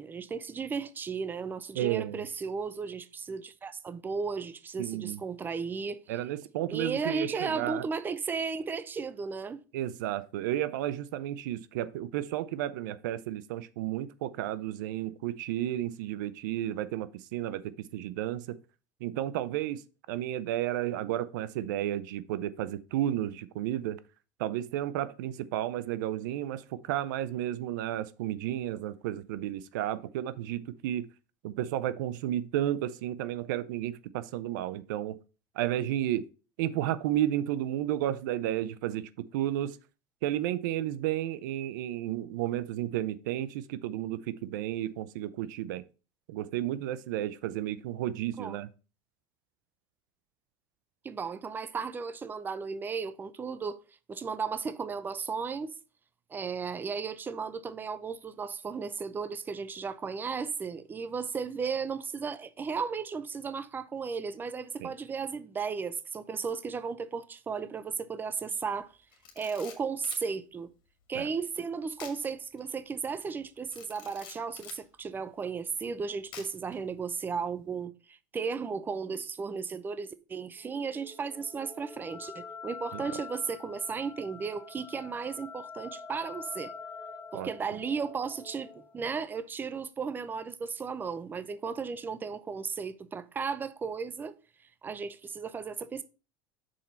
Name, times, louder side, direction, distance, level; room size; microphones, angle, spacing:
voice 1, 0.0-6.0 6.7-9.6 48.4-48.6 51.0-53.8 54.1-55.7 56.3-68.9 69.4-70.7 71.1-86.7 87.3-94.3 94.8-96.0, right 5 dB, 20° right, 0.6 m, -35 dB
voice 2, 1.7-2.2 4.8-5.2 6.1-7.9 9.7-18.6 19.0-19.8 20.1-24.0 24.4-31.1 31.4-35.2 35.5-36.3 36.6-39.8 40.2-45.8 46.3-48.7 64.8-64.9 71.1-71.3 82.9-83.0 87.3-87.5, right 12 dB, 90° right, 0.5 m, -32 dB
Camera, 69.1-70.3 72.0-72.2 72.6-72.7 73.7-74.8 76.3-76.7, left 7 dB, 50° left, 2.1 m, -47 dB
sound 1, 80.6-89.2, left 5 dB, 10° left, 1.0 m, -46 dB
6.3 x 4.4 x 5.4 m
supercardioid pair, 125°, 10 cm